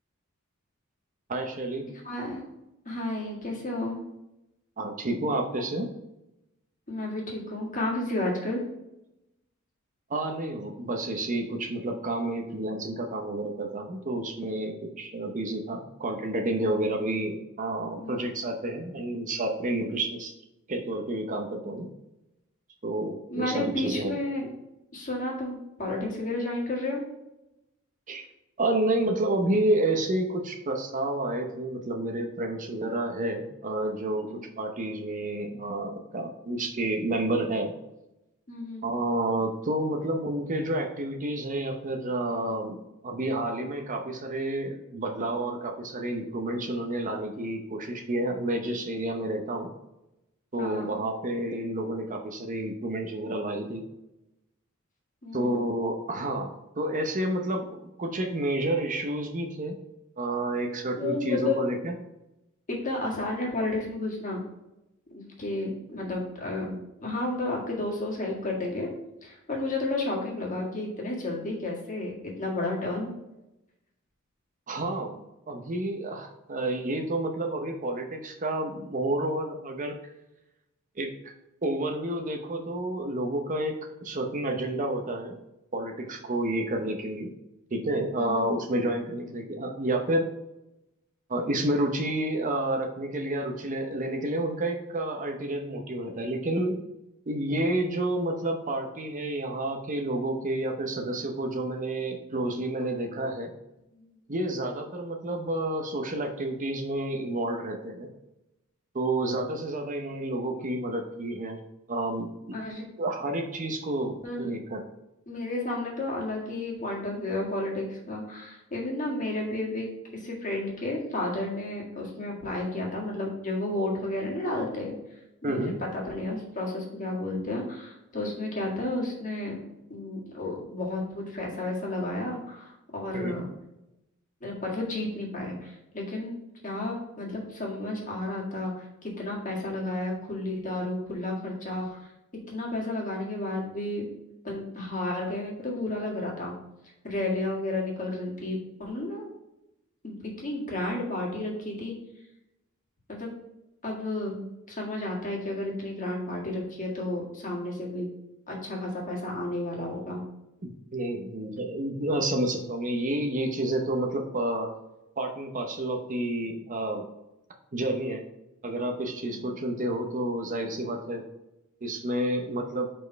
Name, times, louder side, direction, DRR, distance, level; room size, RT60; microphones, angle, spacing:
voice 1, 1.3-1.9 4.8-5.9 10.1-20.3 20.7-21.9 22.8-24.2 28.1-28.2 28.6-37.7 38.8-49.7 50.5-53.8 55.3-59.8 60.2-61.9 74.7-75.2 75.5-79.9 81.0-81.1 81.6-83.7 84.0-85.4 85.7-87.3 87.7-90.2 91.3-96.7 97.3-103.5 104.3-108.1 108.9-111.6 111.9-112.6 113.0-114.8 125.4-125.7 133.1-133.4 160.6-164.7 165.2-167.0 167.7-168.2 168.6-171.2 171.8-172.9, right 1 dB, 40° right, 3 dB, 0.7 m, -30 dB
voice 2, 2.0-2.4 2.9-4.0 6.9-8.6 18.0-18.2 23.3-24.5 24.9-27.0 38.5-38.8 50.6-51.0 55.2-55.7 61.0-61.6 62.7-64.4 65.1-68.9 69.2-73.1 88.2-88.4 104.0-104.1 112.5-112.8 114.2-114.5 115.3-119.9 120.1-129.6 129.9-133.5 134.4-136.4 136.6-142.1 142.5-144.1 144.4-146.5 147.0-149.3 150.0-151.9 153.1-153.3 153.8-158.1 158.5-160.2 169.3-169.5, left 2 dB, 40° left, -2 dB, 1.8 m, -32 dB
5.3 x 4.4 x 4.5 m, 0.90 s
head